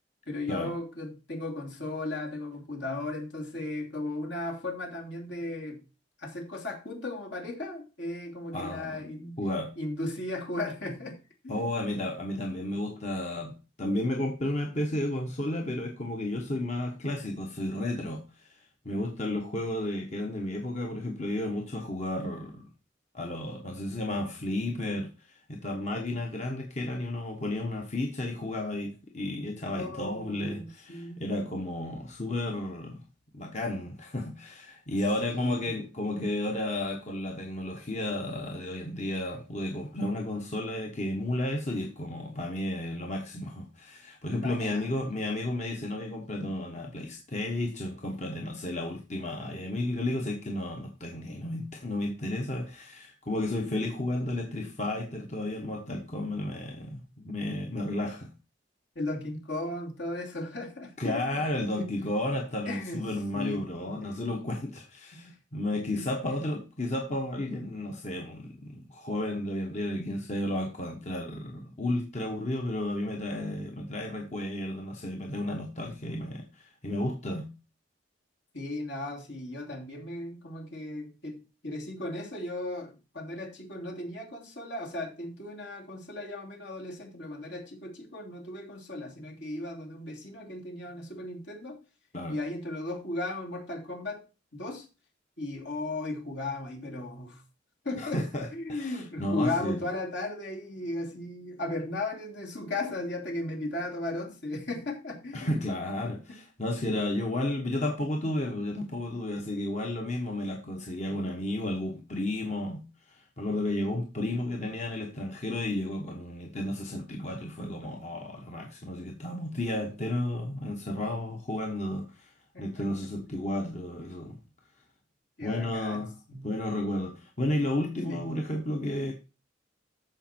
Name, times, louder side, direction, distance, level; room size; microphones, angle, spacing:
voice 1, 0.3-5.8 6.2-9.3 9.8-11.2 11.4-11.6 29.7-31.2 35.3-35.7 44.4-45.1 58.9-61.4 61.8-61.9 62.7-63.1 63.3-64.1 65.2-65.3 66.0-66.1 78.5-91.8 92.3-94.2 94.5-94.9 95.4-97.4 97.8-98.2 98.5-105.5 106.0-106.4 122.5-122.9 125.4-126.5 128.1-128.3, left 2 dB, 65° left, 3.0 m, -36 dB
voice 2, 8.5-9.0 9.4-9.7 11.5-22.7 23.1-33.0 33.3-58.3 61.0-77.5 92.1-92.4 98.0-99.8 105.3-122.3 122.6-124.4 125.4-126.1 126.4-129.1, left 1 dB, 40° left, 1.2 m, -32 dB
14.0 x 5.3 x 4.4 m
head